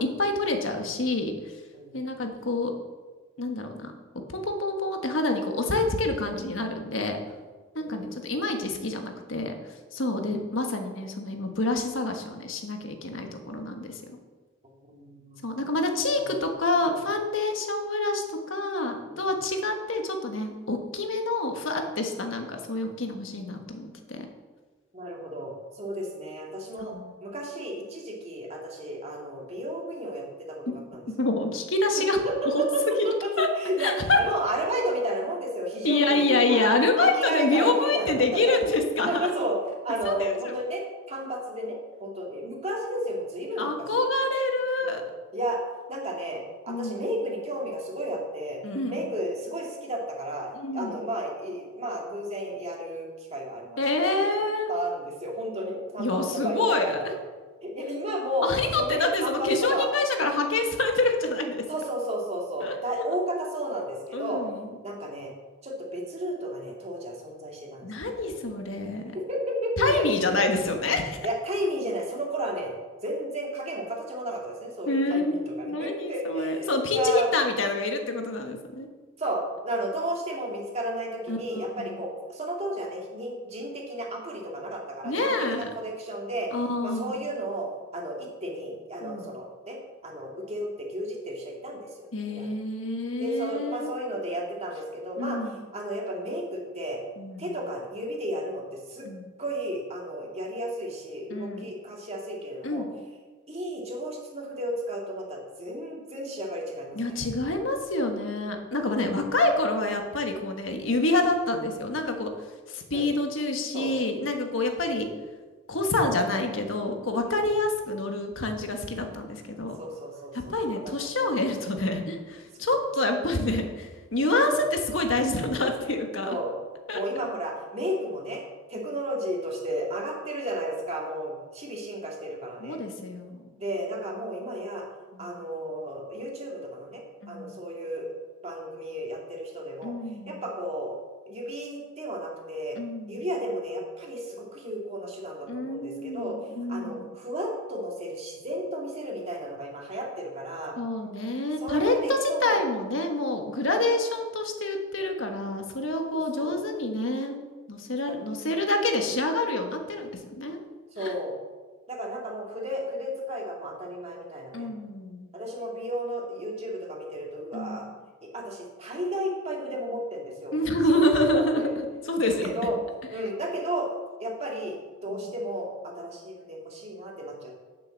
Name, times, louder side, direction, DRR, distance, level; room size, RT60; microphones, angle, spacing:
voice 1, 0.0-1.3 1.9-2.7 3.4-3.9 4.3-7.2 7.7-9.5 9.9-14.2 15.4-24.2 26.8-27.1 30.7-30.8 31.1-32.2 33.4-33.5 33.8-34.2 35.8-39.3 40.0-40.6 43.6-45.0 46.7-47.1 48.6-49.0 50.6-51.0 53.8-54.7 56.0-57.0 58.4-61.6 62.6-62.8 64.1-64.7 67.8-69.1 69.8-71.2 74.9-78.9 81.3-81.9 85.0-85.7 86.5-87.2 89.0-89.3 92.1-93.9 95.2-95.6 97.2-97.5 99.0-99.3 101.3-101.7 102.6-102.9 106.9-112.3 112.7-115.1 115.7-119.8 120.3-126.4 126.9-127.0 132.6-133.5 135.1-135.3 137.2-137.6 139.8-140.4 142.8-143.2 145.5-147.1 150.8-157.4 157.7-160.6 161.0-161.1 164.5-165.3 167.5-167.9 170.5-171.6 172.1-172.4 175.1-175.2, left 2 dB, 90° left, 4 dB, 1.4 m, -27 dB
voice 2, 7.7-8.1 10.1-10.2 14.9-15.4 16.0-16.4 16.8-16.9 19.1-19.3 22.2-22.4 24.9-26.9 27.2-31.1 32.0-36.6 37.0-38.7 39.0-39.6 39.8-44.0 44.8-45.0 45.3-45.6 45.9-48.6 48.9-54.3 54.7-57.1 57.6-58.5 58.8-59.9 61.7-64.4 64.8-65.3 65.6-68.4 69.1-70.4 71.2-72.7 73.0-77.4 79.2-86.5 86.8-87.7 87.9-89.8 90.0-92.5 93.2-95.4 95.7-97.0 97.4-98.6 98.9-99.1 99.4-102.8 103.5-107.2 108.7-109.2 112.9-113.1 113.7-113.9 114.8-115.0 117.3-117.5 119.8-120.3 120.8-121.3 122.7-122.8 124.4-124.6 126.3-126.5 126.9-128.4 128.7-132.8 133.6-134.8 135.2-138.1 138.4-139.9 140.3-142.8 143.1-146.4 146.7-150.7 151.6-152.6 156.1-156.6 158.1-158.6 161.0-161.4 161.9-164.7 165.3-167.9 168.3-170.6 170.9-171.0 171.3-171.7 172.3-172.8 173.1-173.9 174.2-177.6, right 1 dB, 35° right, -1 dB, 2.2 m, -33 dB
9.5 x 6.9 x 7.1 m, 1.3 s
head